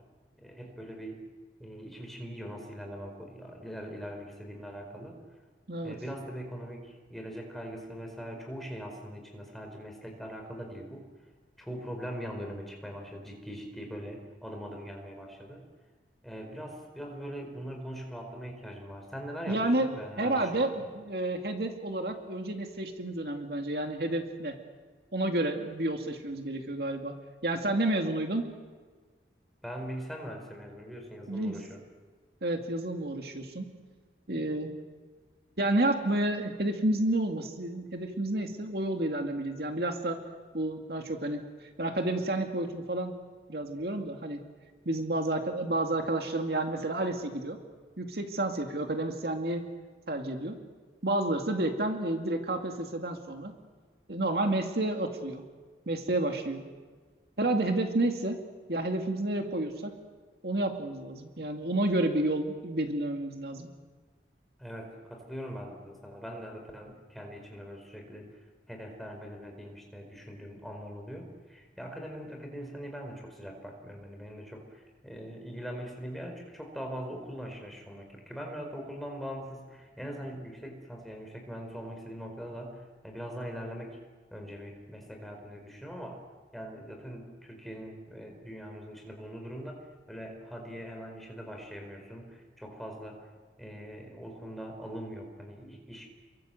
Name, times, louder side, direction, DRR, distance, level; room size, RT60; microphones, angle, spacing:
voice 1, 0.4-1.2 1.6-5.2 5.8-11.1 11.6-15.7 16.2-20.8 29.6-31.8 64.6-68.3 68.7-84.0 84.3-86.2 86.5-93.3 93.6-96.1, equal, ahead, 2 dB, 4.6 m, -42 dB
voice 2, 19.5-19.9 20.2-24.5 25.1-27.1 27.4-28.5 31.3-31.5 32.4-33.7 34.3-34.7 35.6-40.2 40.5-43.1 43.5-44.4 44.9-47.6 48.0-49.6 50.1-50.5 51.0-53.5 54.1-55.4 55.9-56.6 57.4-58.4 58.7-59.9 60.4-63.7, right 1 dB, 60° right, 4 dB, 2.4 m, -30 dB
30.0 x 23.5 x 7.9 m, 1.4 s
head